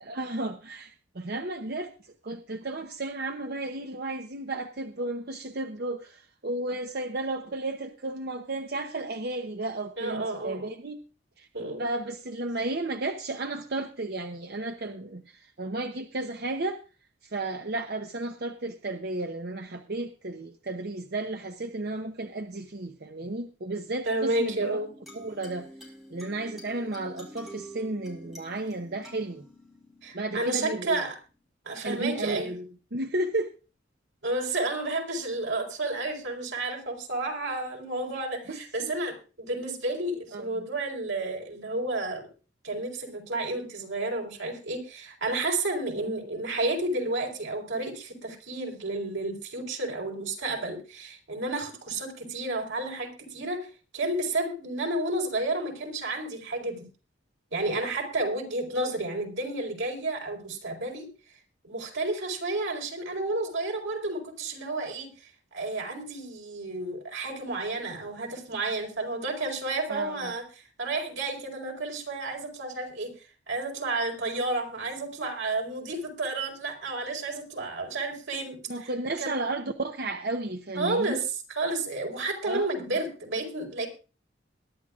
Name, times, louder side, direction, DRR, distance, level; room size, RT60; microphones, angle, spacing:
voice 1, 0.0-11.0 11.4-11.5 11.8-16.8 17.2-24.7 25.1-25.7 26.1-29.5 30.1-31.0 31.8-33.5 38.5-38.9 40.3-40.7 69.9-70.3 78.7-81.2 82.4-82.7, right 2 dB, 55° right, 5 dB, 0.9 m, -33 dB
voice 2, 10.0-10.8 11.5-11.9 24.0-24.9 30.0-31.1 31.7-32.6 34.2-42.3 42.6-53.7 53.9-56.9 57.5-61.1 61.6-73.1 73.5-78.9 79.2-79.3 80.8-81.2 81.6-83.9, right 2 dB, 85° right, 1 dB, 4.4 m, -31 dB
sound 1, 24.5-31.4, right 1 dB, ahead, 4.8 m, -48 dB
22.0 x 11.0 x 2.5 m, 0.34 s
head